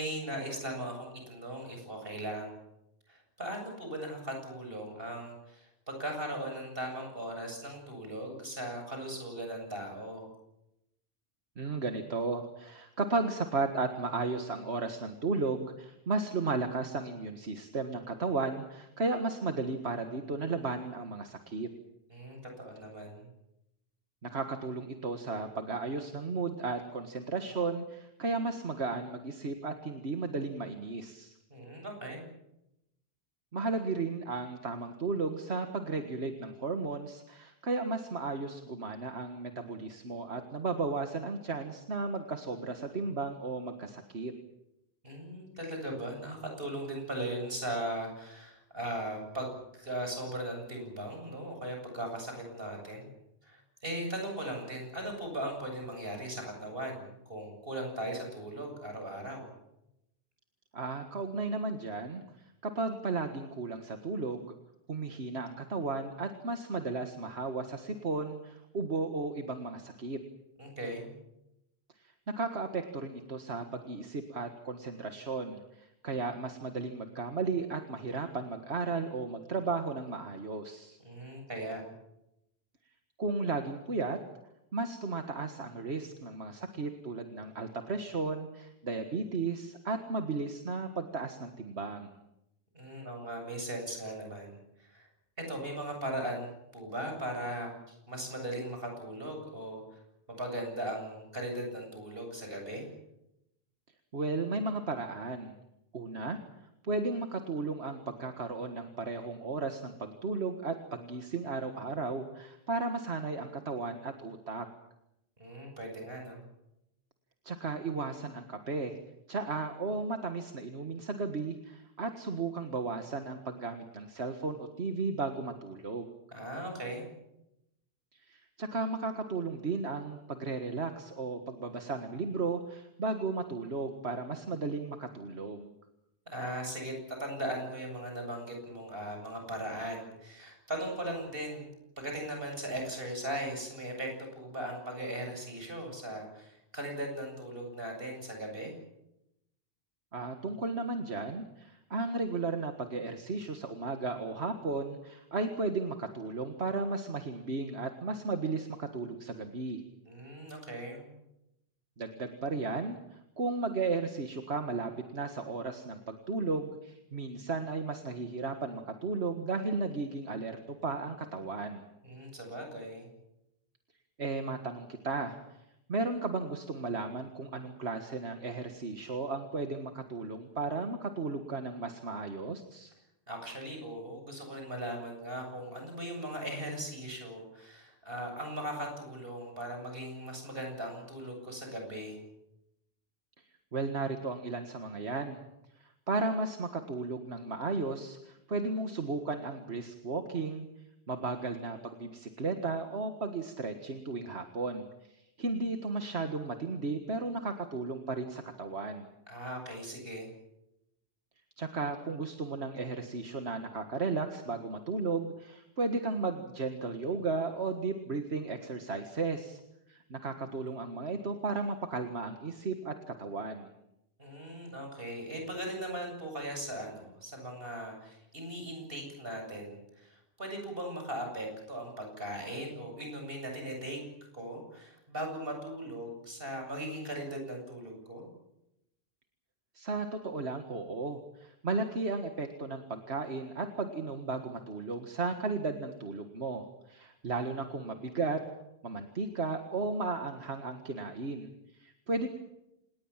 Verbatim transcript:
May nais lamang akong itanong if okey lang. Paano po ba nakakatulong ang pagkakaroon ng tamang oras ng tulog sa kalusugan ng tao? Hmm, ganito. Kapag sapat at maayos ang oras ng tulog, mas lumalakas ang immune system ng katawan, kaya mas madali para dito na labanan ang mga sakit. Hmm, totoo naman. Nakakatulong ito sa pag-aayos ng mood at konsentrasyon, kaya mas magaan mag-isip at hindi madaling mainis. Hmm, okey. Mahalaga rin ang tamang tulog sa pag-regulate ng hormones, kaya mas maayos gumana ang metabolismo at nababawasan ang chance na magkasobra sa timbang o magkasakit. Hmm, talaga ba? Nakakatulong din pala 'yun sa, ah, pagkasobra ng timbang 'no o kaya pagkakasakit natin. Eh, tanong ko lang din, ano po ba ang puwedeng mangyari sa katawan kung kulang tayo sa tulog araw-araw? Ah, kaugnay naman dyan, kapag palaging kulang sa tulog, humihina ang katawan at mas madalas mahawa sa sipon, ubo o ibang mga sakit. Okey. Nakakaapekto rin ito sa pag-iisip at konsentrasyon, kaya mas madaling magkamali at mahirapan mag-aral o magtrabaho ng maayos. Hmm, kaya. Kung laging puyat, mas tumataas ang risk ng mga sakit tulad ng alta presyon, diabetes at mabilis na pagtaas ng timbang. Hmm, oo nga, may sense nga naman. Eto, may mga paraan po ba para mas madaling makatulog o mapaganda ang kalidad ng tulog sa gabi? Well, may mga paraan. Una, pwedeng makatulong ang pagkakaroon ng parehong oras ng pagtulog at paggising araw-araw para masanay ang katawan at utak. Hmm, puwede nga 'no? Tsaka iwasan ang kape, tsaa o matamis na inumin sa gabi at subukang bawasan ang paggamit ng cellphone o T V bago matulog. Ah, okey. Tsaka makakatulong din ang pagre-relax o pagbabasa ng libro bago matulog para mas madaling makatulog. Ah, sige, tatandaan ko yung mga nabanggit mong, ah, mga paraan. Tanong ko lang din, pagdating naman sa exercise, may epekto po ba ang pag-eehersisyo sa kalidad ng tulog natin sa gabi? Ah, tungkol naman dyan, ang regular na pag-eehersisyo sa umaga o hapon ay pwedeng makatulong para mas mahimbing at mas mabilis makatulog sa gabi. Hmm, okey. Dagdag pa riyan, kung mag-eehersisyo ka malapit na sa oras ng pagtulog, minsan ay mas nahihirapan makatulog dahil nagiging alerto pa ang katawan. Hmm, sabagay. Eh, matanong kita, meron ka bang gustong malaman kung anong klase ng ehersisyo ang pwedeng makatulong para makatulog ka ng mas maayos? Actually, oo. Gusto ko rin malaman nga kung ano ba yung mga ehersisyo, ah, ang makakatulong para maging mas maganda ang tulog ko sa gabi. Well, narito ang ilan sa mga yan. Para mas makatulog ng maayos, pwede mong subukan ang brisk walking, mabagal na pagbibisikleta o pag-stretching tuwing hapon. Hindi ito masyadong matindi pero nakakatulong pa rin sa katawan. Ah, okey, sige. Tsaka kung gusto mo ng ehersisyo na nakaka-relax bago matulog, pwede kang mag-gentle yoga o deep breathing exercises. Nakakatulong ang mga ito para mapakalma ang isip at katawan. Hmm, okey. Eh, pagdating naman po kaya sa ano, sa mga ini-intake natin, puwede po bang makaapekto ang pagkain o inumin na tini-take ko bago matulog sa magiging kalidad ng tulog ko? Sa totoo lang, oo. Malaki ang epekto ng pagkain at pag-inom bago matulog sa kalidad ng tulog mo, lalo na kung mabigat, mamantika o maaanghang ang kinain. Pwede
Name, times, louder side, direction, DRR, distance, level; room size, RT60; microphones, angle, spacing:
voice 1, 0.0-2.5 3.1-10.3 22.1-23.3 31.5-32.2 45.0-53.1 53.4-59.5 70.6-71.1 81.0-81.9 92.7-95.1 95.4-100.0 100.3-102.9 115.4-116.4 126.3-127.1 136.3-141.7 142.0-148.7 160.0-161.1 172.0-173.1 183.3-192.2 209.3-210.3 224.2-234.0 234.3-238.3, right 1 dB, 60° right, 3 dB, 8.3 m, -38 dB
voice 2, 11.6-21.7 24.2-31.4 33.5-44.3 60.7-64.5 64.9-70.2 72.0-81.0 83.2-84.2 84.7-92.1 104.1-105.5 105.9-106.4 106.8-114.7 117.4-119.0 119.3-126.1 128.2-135.7 150.1-159.8 162.0-171.8 174.2-175.4 175.9-182.9 193.7-195.4 195.8-200.7 201.1-209.1 211.6-219.6 219.9-223.7 239.7-248.4 248.8-252.3, right 3 dB, 85° right, 6 dB, 2.0 m, -34 dB
27.5 x 20.5 x 7.4 m, 0.84 s
omnidirectional pair, 1.1 m